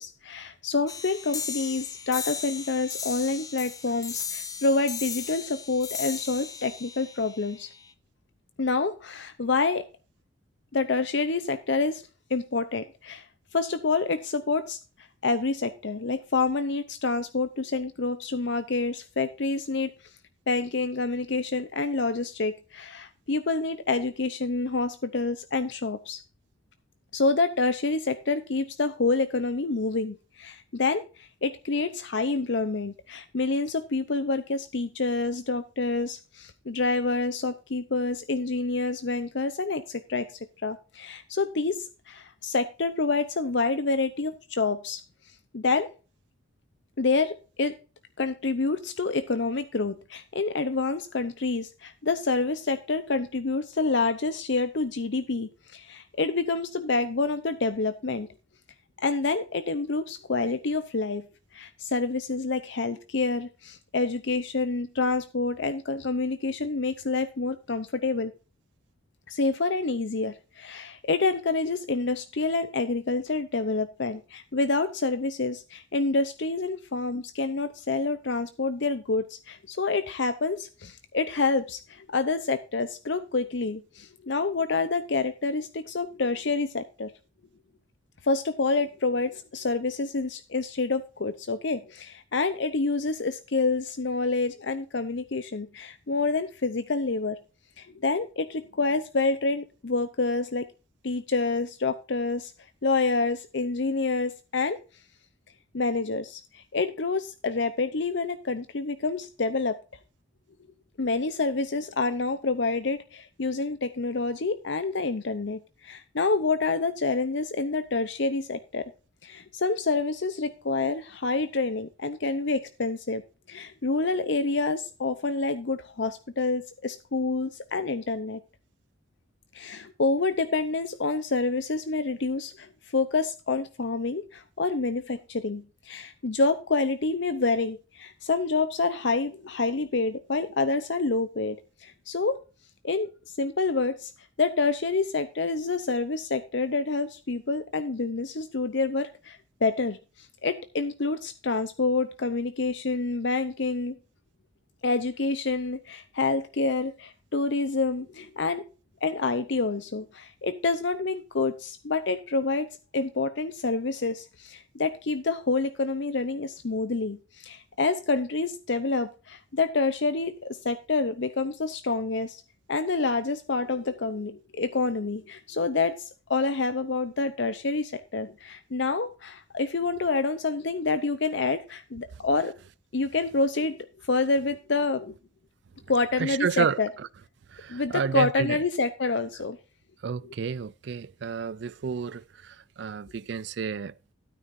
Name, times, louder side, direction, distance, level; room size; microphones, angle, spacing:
voice 1, 0.0-7.7 8.6-9.8 10.7-12.0 12.3-13.2 13.5-14.8 15.2-19.9 20.5-26.2 27.1-45.0 45.5-45.9 47.0-47.8 48.2-58.3 59.0-61.2 61.5-68.3 69.3-87.1 88.2-97.4 97.8-100.7 101.0-102.5 102.8-104.8 105.7-109.8 111.0-118.9 119.2-123.2 123.5-128.4 129.5-142.4 142.8-144.1 144.4-154.0 154.8-158.6 159.0-172.4 172.7-182.5 182.9-183.8 184.0-185.1 185.9-186.9 187.7-189.6, left 3 dB, 65° left, 0.7 m, -27 dB
sound 1, 0.9-7.9, left 6 dB, 20° left, 0.7 m, -36 dB
voice 2, 186.2-187.1 187.5-188.6 190.0-194.1, right 6 dB, 60° right, 0.4 m, -30 dB
12.5 x 9.5 x 2.6 m
head